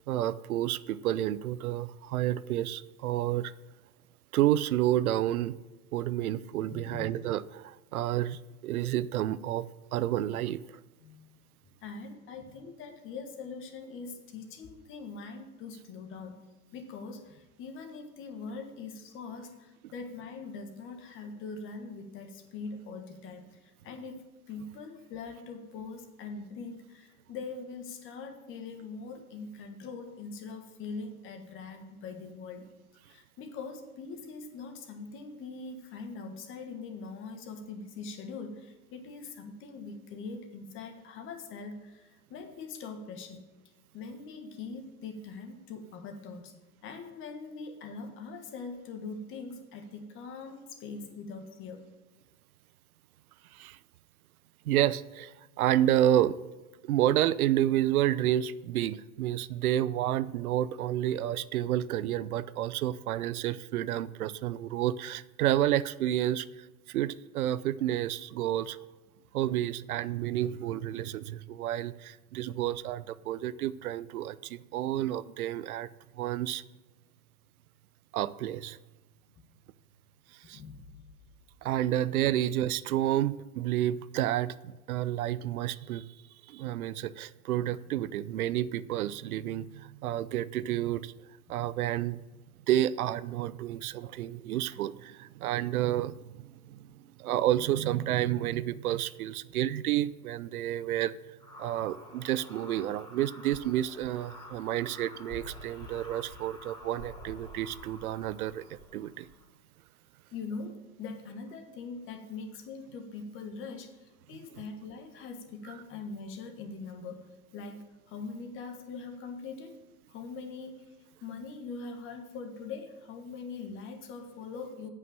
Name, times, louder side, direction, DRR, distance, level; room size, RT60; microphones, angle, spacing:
voice 1, 0.1-3.5 4.3-5.5 5.9-9.7 9.9-10.8 53.5-53.8 54.7-56.4 56.8-66.5 66.9-68.8 69.3-75.9 76.2-76.6 78.1-78.8 80.5-80.6 81.6-86.0 86.5-91.1 91.5-92.2 92.7-101.1 101.6-109.3, right 12 dB, 75° right, 18 dB, 0.6 m, -30 dB
voice 2, 6.7-7.2 11.0-11.3 11.6-16.4 16.7-32.7 33.1-43.5 43.9-46.6 46.8-51.9 80.5-81.1 110.3-117.3 117.5-119.8 120.1-120.9 121.2-124.9, left 4 dB, 25° left, 5 dB, 1.4 m, -42 dB
sound 1, 101.4-109.4, equal, 10° left, 2.2 m, -48 dB
8.0 x 5.8 x 7.5 m, 1.2 s
hypercardioid pair, 135°, 45 cm